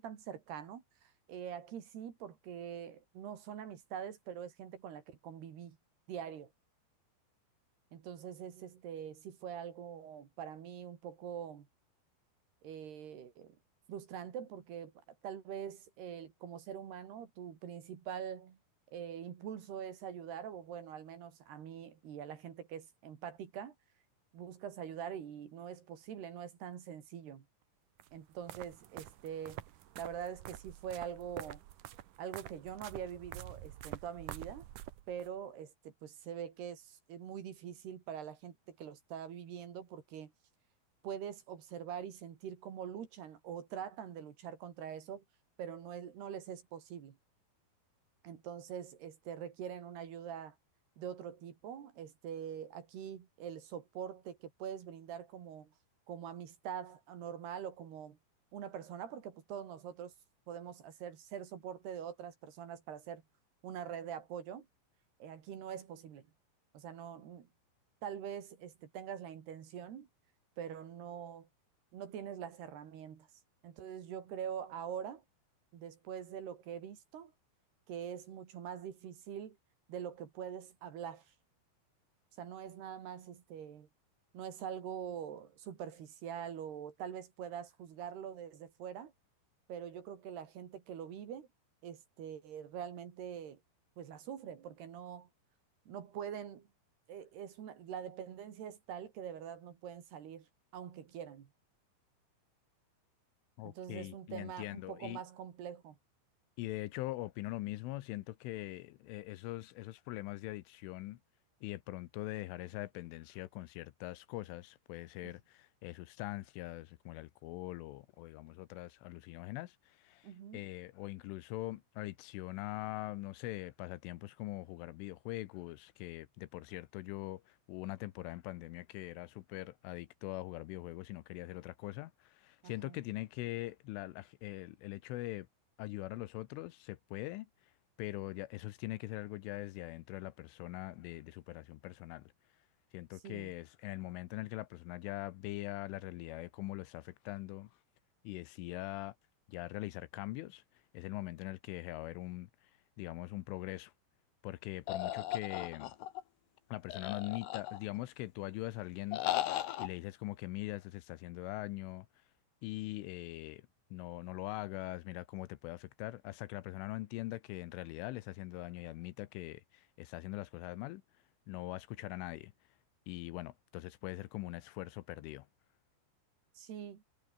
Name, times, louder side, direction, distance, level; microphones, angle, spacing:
voice 1, 0.0-5.8 6.1-6.5 7.9-11.7 12.6-13.6 13.9-18.6 18.9-23.8 24.3-27.4 28.1-29.6 30.0-31.6 32.2-34.7 35.1-40.3 41.0-45.2 45.6-47.2 48.2-50.6 51.0-55.7 56.1-58.2 58.5-60.1 60.5-63.2 63.6-64.7 65.2-66.3 66.7-67.5 68.0-70.1 70.6-71.5 71.9-73.3 73.6-75.2 75.7-77.3 77.9-79.6 79.9-81.3 82.4-83.9 84.3-89.1 89.7-91.5 91.8-93.6 94.0-95.3 95.9-96.7 97.1-100.5 100.7-101.5 103.6-106.0 115.2-115.3 120.2-120.6 132.6-133.0 143.1-143.5 176.6-177.0, right 9 dB, 60° right, 4.3 m, -44 dB
sound 1, 28.0-35.3, right 13 dB, 85° right, 1.8 m, -48 dB
voice 2, 103.6-105.2 106.6-111.2 111.6-135.5 135.8-137.5 138.0-142.3 142.9-147.7 148.2-149.1 149.5-150.6 150.9-152.5 153.0-153.9 154.4-155.9 156.7-159.5 159.8-162.1 162.6-171.0 171.5-172.5 173.1-175.5, left 17 dB, 85° left, 3.5 m, -42 dB
sound 2, 154.9-156.2 156.9-158.0 159.1-159.9, left 13 dB, 65° left, 3.3 m, -36 dB
omnidirectional pair, 5.5 m